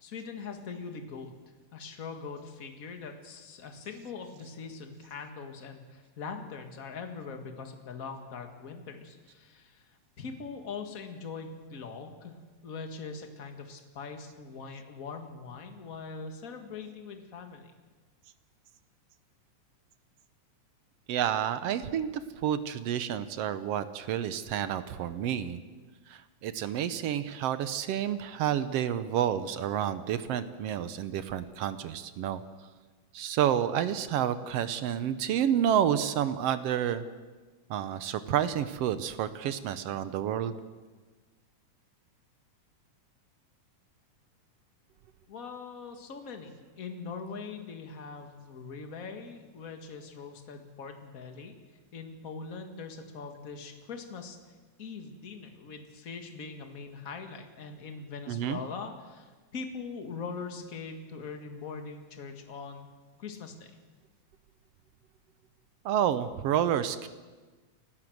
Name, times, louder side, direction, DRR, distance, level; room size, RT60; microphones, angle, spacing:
voice 1, 0.0-1.3 1.7-9.9 10.2-12.4 12.6-17.7 45.3-51.6 51.9-54.4 54.8-62.9 63.2-63.8, left 5 dB, 35° left, 5 dB, 1.8 m, -42 dB
voice 2, 21.1-22.1 22.4-25.6 26.1-32.4 33.1-37.1 37.7-40.5 58.3-58.6 65.8-67.1, right 10 dB, 70° right, 12 dB, 1.5 m, -29 dB
30.0 x 12.0 x 7.9 m, 1.3 s
omnidirectional pair, 3.6 m